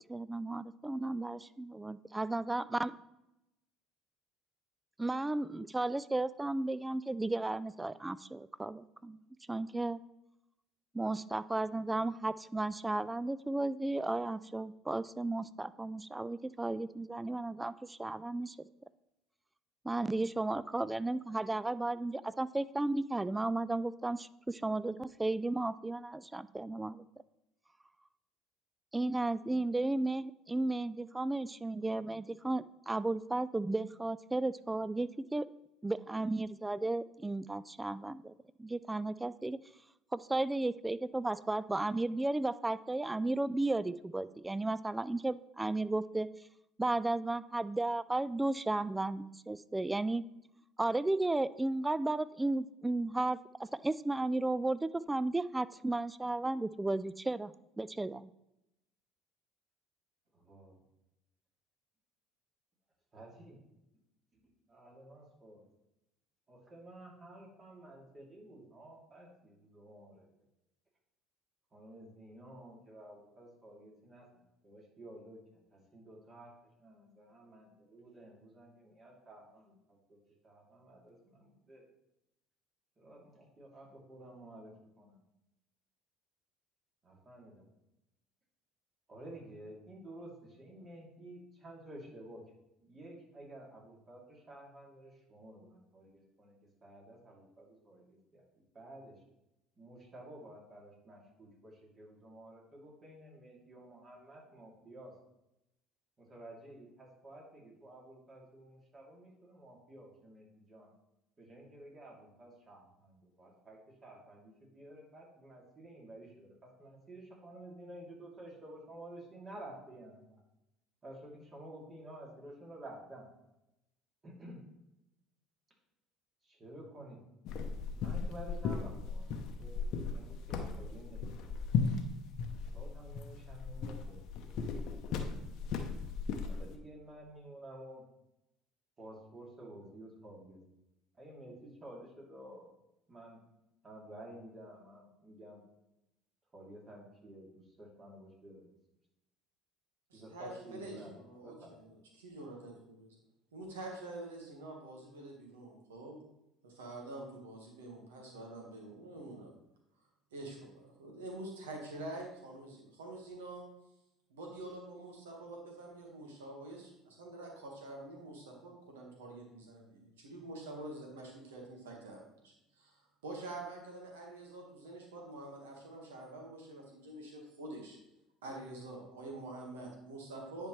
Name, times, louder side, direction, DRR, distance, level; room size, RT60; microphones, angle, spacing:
voice 1, 0.1-2.9 5.0-9.2 9.5-10.0 10.9-18.6 19.8-27.0 28.9-35.5 35.8-38.3 38.6-39.6 40.1-46.3 46.8-50.2 50.8-58.3, right 2 dB, 15° right, 16 dB, 0.3 m, -34 dB
voice 2, 60.3-60.7 63.1-63.6 64.7-65.7 66.5-70.3 71.7-76.5 76.8-80.2 80.4-81.8 83.0-85.2 87.0-87.7 89.1-92.4 92.8-96.6 96.8-99.2 99.8-105.1 106.2-110.9 111.4-120.4 121.0-123.3 124.2-124.6 126.4-127.2 127.9-129.8 130.1-131.3 132.7-134.6 136.4-138.0 139.0-140.6 141.1-142.7 143.1-143.4 143.8-145.6 146.5-148.6 150.1-151.8, right 1 dB, 35° right, -3 dB, 2.7 m, -52 dB
sound 1, 127.5-136.8, left 5 dB, 60° left, 0.7 m, -37 dB
voice 3, 150.1-153.1 153.5-156.2 156.6-159.5 160.3-163.7 164.3-178.0 178.4-180.7, right 2 dB, 85° right, 1 dB, 1.5 m, -46 dB
10.0 x 4.4 x 3.2 m, 0.87 s
hypercardioid pair, 65°, 0 cm